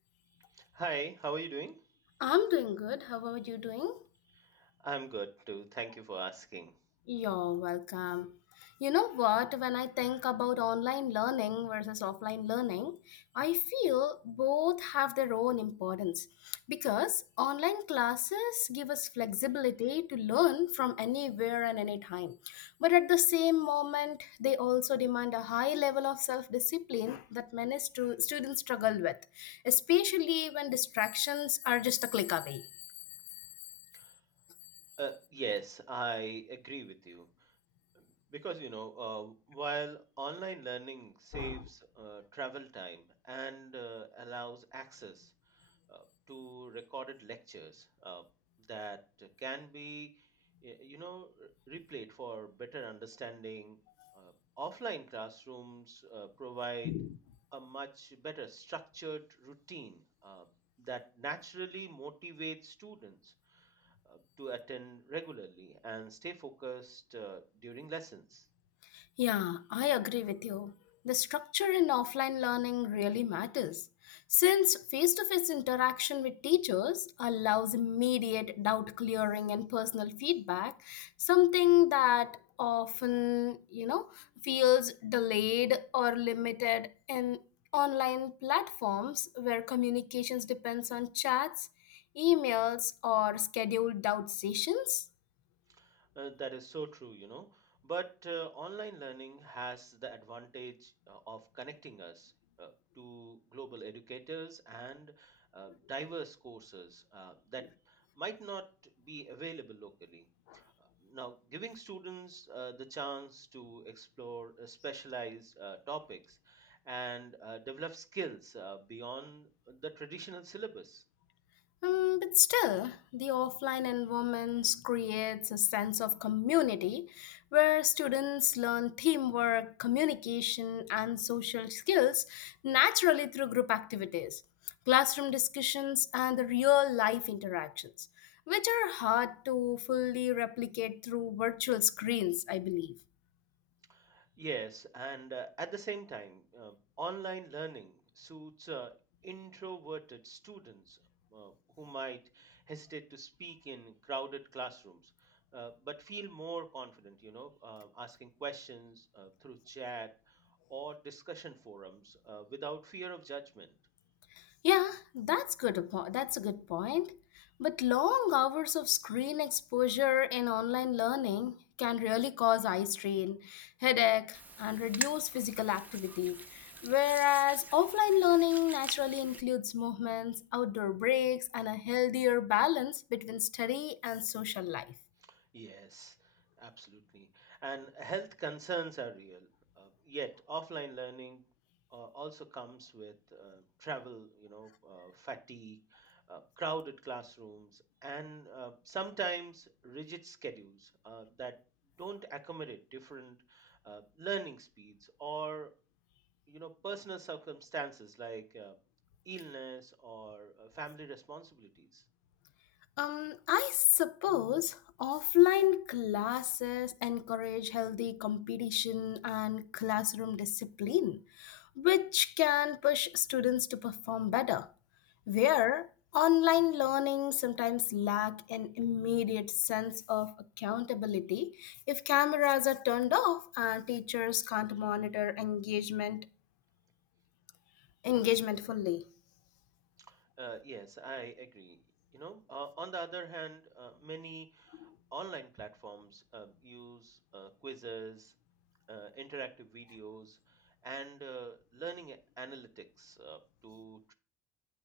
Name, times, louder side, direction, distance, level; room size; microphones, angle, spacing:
voice 1, 0.5-1.8 4.4-6.7 33.9-34.2 35.0-37.5 37.9-48.2 48.7-50.3 50.6-53.8 54.1-56.9 57.5-60.5 60.8-68.4 95.8-102.3 102.6-108.6 109.0-110.3 110.5-110.7 111.0-121.0 143.9-149.0 149.2-151.0 151.3-151.5 151.8-160.4 160.7-163.7 185.2-189.5 189.8-191.4 191.9-201.5 202.0-205.7 206.5-208.8 209.3-212.0 240.1-241.8 242.1-248.3 248.9-254.1, right 4 dB, 35° right, 0.8 m, -43 dB
voice 2, 2.2-4.0 7.1-8.3 8.6-32.9 33.4-33.5 41.3-41.6 56.8-57.1 68.9-70.7 71.0-73.8 74.1-87.4 87.7-95.0 110.5-110.6 121.8-134.4 134.9-137.9 138.5-143.0 164.6-184.9 213.0-224.7 225.3-225.9 226.1-236.3 238.0-239.0, left 15 dB, 75° left, 0.4 m, -31 dB
Hands, 174.3-179.4, right 3 dB, 15° right, 0.5 m, -44 dB
8.3 x 3.0 x 4.7 m
hypercardioid pair, 60°, 10 cm